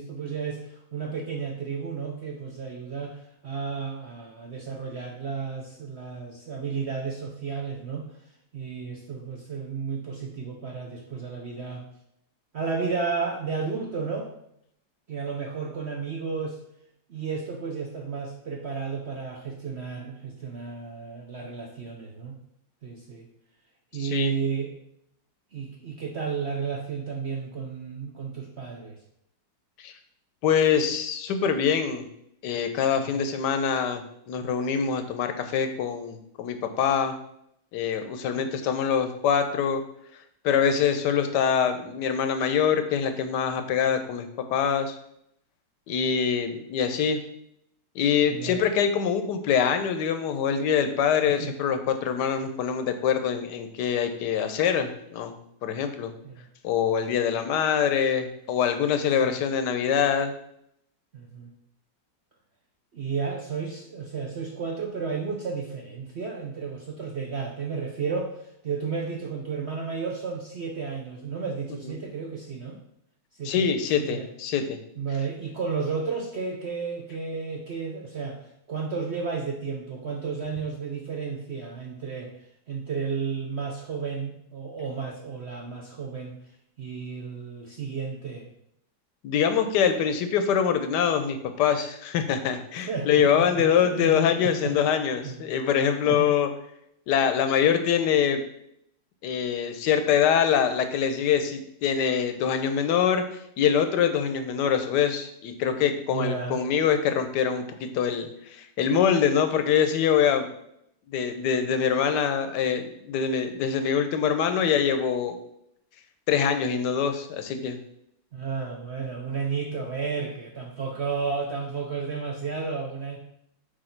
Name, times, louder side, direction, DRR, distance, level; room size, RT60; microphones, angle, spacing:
voice 1, 0.0-8.1 8.5-11.9 12.5-14.3 15.1-16.6 17.1-22.4 22.8-23.3 23.9-24.8 25.5-29.0 33.0-33.3 38.4-38.5 48.3-48.6 51.2-51.5 56.2-56.4 59.2-59.4 61.1-61.5 62.9-72.8 73.4-74.3 75.0-78.4 78.7-82.3 82.7-86.4 86.8-88.5 92.7-94.8 95.2-95.5 96.0-96.3 106.1-106.6 118.3-123.2, right 5 dB, 60° right, 1 dB, 0.7 m, -32 dB
voice 2, 24.0-24.3 29.8-29.9 30.4-32.1 32.4-37.1 37.7-39.8 40.4-44.9 45.9-47.2 47.9-55.3 55.6-56.1 56.6-60.3 73.4-74.8 89.2-96.5 97.1-98.4 99.2-103.2 103.6-110.5 111.1-115.4 116.3-117.8, left 7 dB, 75° left, 8 dB, 1.3 m, -24 dB
5.0 x 4.3 x 5.8 m, 0.74 s
omnidirectional pair, 1.9 m